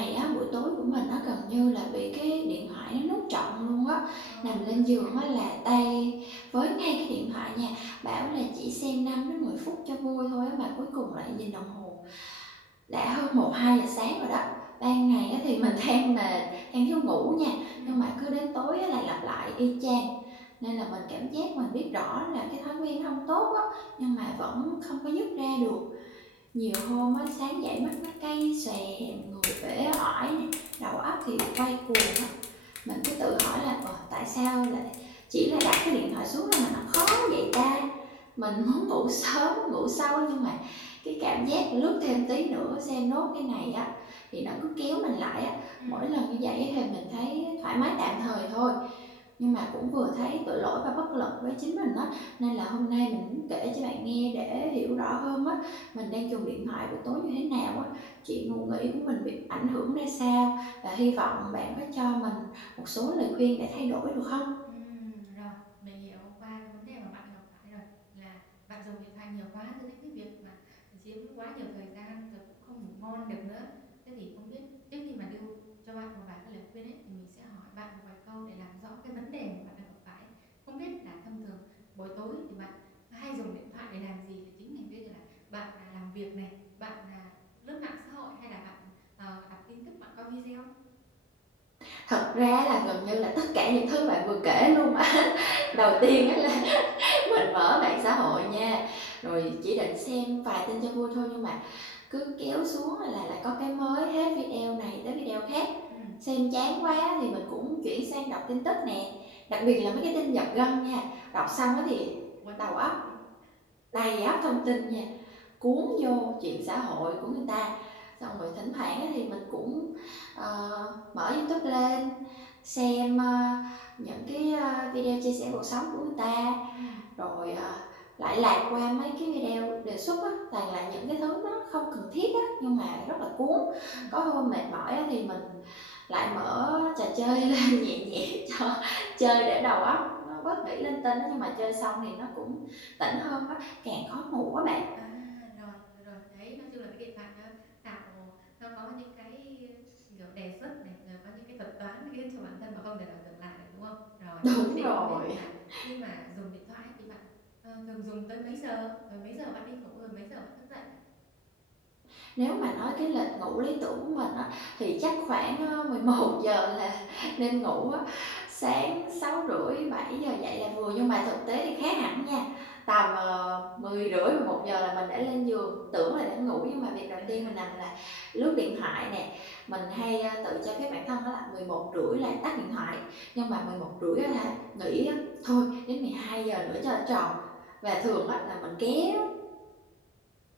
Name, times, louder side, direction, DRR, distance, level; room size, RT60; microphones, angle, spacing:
voice 1, 0.0-12.6 12.9-26.3 26.5-64.5 91.8-105.7 106.3-112.1 112.6-112.9 113.9-126.8 127.2-144.8 154.4-155.3 155.7-155.9 162.1-189.3, right 2 dB, 30° right, -3 dB, 0.4 m, -29 dB
voice 2, 4.2-5.3 17.7-18.0 45.8-46.1 64.6-67.8 68.1-68.4 68.7-73.7 74.1-74.6 74.9-82.7 83.1-86.5 86.8-90.7 95.3-96.4 105.9-106.1 111.3-112.1 112.4-113.1 113.4-113.6 126.7-127.0 133.9-134.1 144.9-149.8 150.1-154.4 154.8-155.5 155.8-157.3 157.6-161.0 167.2-167.4 167.9-168.1 177.2-178.0, right 1 dB, 45° right, -3 dB, 1.0 m, -44 dB
sound 1, 26.7-27.3 27.7-29.1 29.4-31.0 31.2-34.2 34.5-35.0 35.6-37.6, left 6 dB, 60° left, 0.5 m, -31 dB
4.5 x 2.7 x 2.2 m, 1.2 s
head